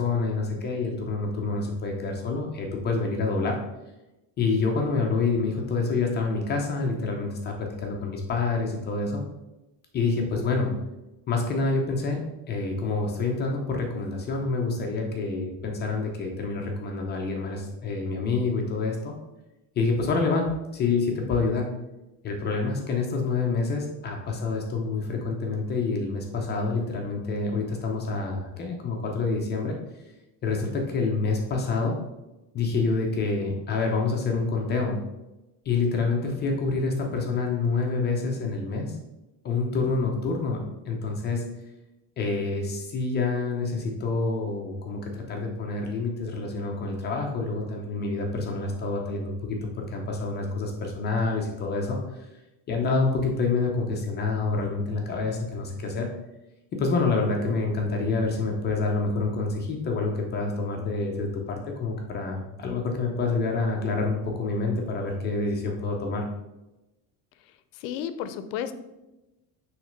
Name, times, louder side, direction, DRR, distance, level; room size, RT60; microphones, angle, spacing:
voice 1, 0.0-3.6 4.4-9.2 9.9-10.7 11.3-12.2 12.5-19.1 19.8-21.7 22.2-29.8 30.4-32.0 32.5-35.0 35.7-39.0 39.4-41.4 42.2-52.0 52.7-56.1 56.7-66.2, left 3 dB, 25° left, 1 dB, 0.5 m, -27 dB
voice 2, 67.8-68.7, left 9 dB, 85° left, 11 dB, 0.6 m, -32 dB
6.0 x 3.2 x 5.1 m, 1.0 s
cardioid pair, 175°, 39 cm